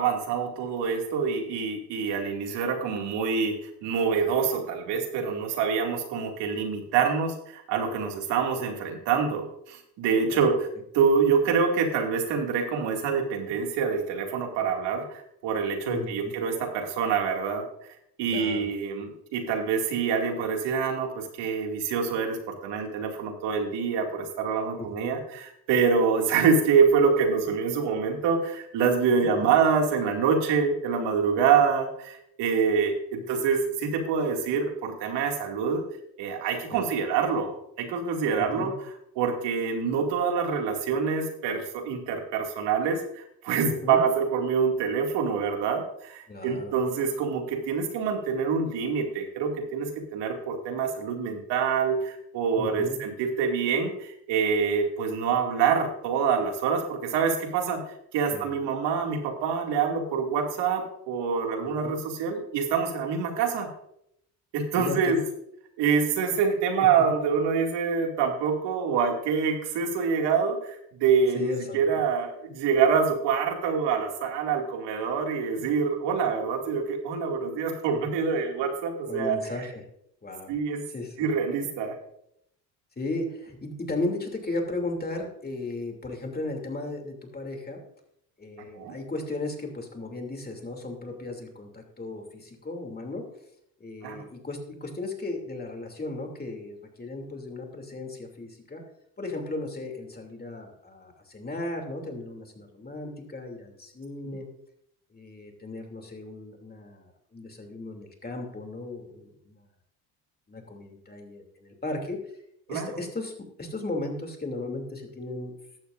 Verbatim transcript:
avanzado todo esto y, y- y al inicio era como muy novedoso tal vez, pero no sabíamos como que limitarnos a lo que nos estábamos enfrentando. De hecho, tú, yo creo que tal vez tendré como esa dependencia del teléfono para hablar por el hecho de que yo Ujú, quiero a esta persona, ¿verdad? claro, Y, y tal vez si alguien podría decir, ah, no, pues qué vicioso eres por tener el teléfono todo el día, por estar hablando con ujú, ella, pero ¿sabes qué fue lo que nos unió en su momento? Las videollamadas en la noche, en la madrugada. Eh, entonces, sí te puedo decir, por tema de salud, eh, hay que sí, considerarlo, hay que ujú, considerarlo porque no todas las relaciones perso- interpersonales pues van ujú, a ser por medio de un teléfono, ¿verdad? claro, Entonces, como que tienes que mantener un límite, creo que tienes que tener por tema de salud mental, por eh, ujú, sentirte bien, eh, pues no hablar todas las horas, porque ¿sabes qué pasa? Que hasta mi sí, mamá, mi papá le hablo por WhatsApp, por alguna red ujú. social y estamos en la misma casa. Fíjate, Entonces, ese es el tema donde uno dice tampoco o a qué exceso he llegado de sí, ni exacto. siquiera llegar a su cuarto o a la sala, al comedor y decir hola, ¿verdad? Sino que hola, buenos días por medio de WhatsApp, o Un sea, mensaje, wow, sí es sí, sí. irrealista. Sí, y y también, de hecho, te quería preguntar, eh, por ejemplo, en el tema de de tu pareja, eh, hay cuestiones que, pues, como bien dices, ¿no?, son propias del contacto físico humano, eh, Claro, y cues y cuestiones que de la relación, ¿no?, que requieren, pues, de una presencia física. Por ejemplo, no sé, el salir a a a cenar, ¿no?, tener una cena romántica, ir al cine, eh, tener, no sé, un una un desayuno en el campo, ¿no?, una una comidita ahí en en el parque. Est claro. estos estos momentos que normalmente se tienen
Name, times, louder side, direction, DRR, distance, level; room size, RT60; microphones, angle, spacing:
voice 1, 0.0-3.5 3.8-10.7 10.9-17.6 18.2-35.8 36.2-38.7 39.2-57.8 58.1-63.7 64.5-65.2 65.8-79.4 80.5-80.8 81.2-82.0 88.8-88.9 94.0-94.2 112.7-112.9, right 6 dB, 85° right, 2 dB, 2.5 m, -26 dB
voice 2, 15.9-16.3 18.3-18.7 24.8-25.1 29.1-29.5 33.2-33.3 36.7-36.8 38.4-38.7 43.6-44.0 46.3-46.7 52.6-53.0 58.3-58.5 61.8-61.9 64.8-65.1 66.8-66.9 71.3-71.8 79.1-79.8 80.2-80.5 80.9-81.3 83.0-87.8 88.4-93.3 93.8-98.8 99.2-104.5 105.1-109.6 110.5-112.2 112.7-113.3 113.6-115.5, left 2 dB, 20° left, 2 dB, 2.9 m, -36 dB
15.0 x 11.5 x 2.6 m, 0.75 s
cardioid pair, 90°, 41 cm